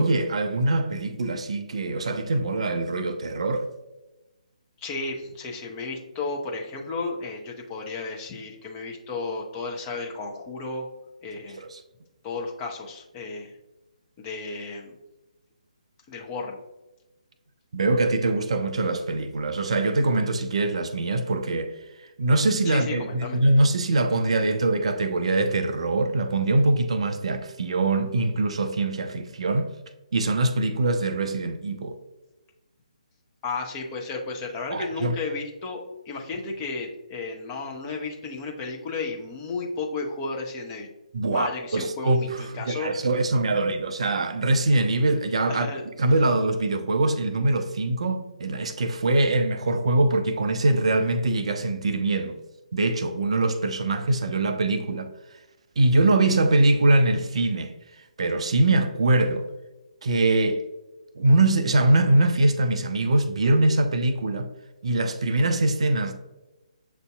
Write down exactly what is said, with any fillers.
Oye, ¿alguna película así que, o sea, a ti te mola el rollo terror? Sí, sí, sí, me he visto, por ejemplo, eh, yo te podría decir que me he visto toda la saga del Conjuro, eh, Ostras. todos los casos eh, de, del Warren. Veo que a ti te gustan mucho las películas. O sea, yo te comento si quieres las mías porque no sé si Sí, la, sí, comentame. no, no sé si la pondría dentro de categoría de terror, la pondría un poquito más de acción, incluso ciencia ficción, y son las películas de Resident Evil. Ah, sí, puede ser, puede ser. La verdad que Ah, nunca he yo- visto, imagínate que eh, no, no he visto ninguna película y muy poco he jugado a Resident Evil. Buah, Más allá que sea un pues juego uf, ya, miticazo. eso, eso me ha dolido. O sea, Resident Evil, ya a- dejando de lado los videojuegos, el número cinco es que fue el mejor juego porque con ese realmente llegué a sentir miedo. De hecho, uno de los personajes salió en la película. Y yo no vi esa película en el cine, pero sí me acuerdo que unos, o sea, una, una fiesta, mis amigos vieron esa película y las primeras escenas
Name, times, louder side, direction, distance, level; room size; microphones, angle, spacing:
voice 1, 0.0-3.7 11.6-11.8 17.7-29.7 30.1-32.0 34.7-35.1 41.1-41.5 41.7-45.7 46.0-52.4 52.7-55.1 55.8-57.7 58.2-59.5 60.0-60.6 61.2-64.5 64.8-66.1, right 2 dB, 50° right, 0.4 m, -23 dB
voice 2, 4.8-10.9 11.2-11.6 12.2-13.5 14.2-14.9 16.1-16.6 22.7-23.4 33.4-40.9 41.3-42.9 45.5-45.8, left 3 dB, 20° left, 0.6 m, -33 dB
7.2 x 2.6 x 2.2 m
figure-of-eight pair, 140°, 4 cm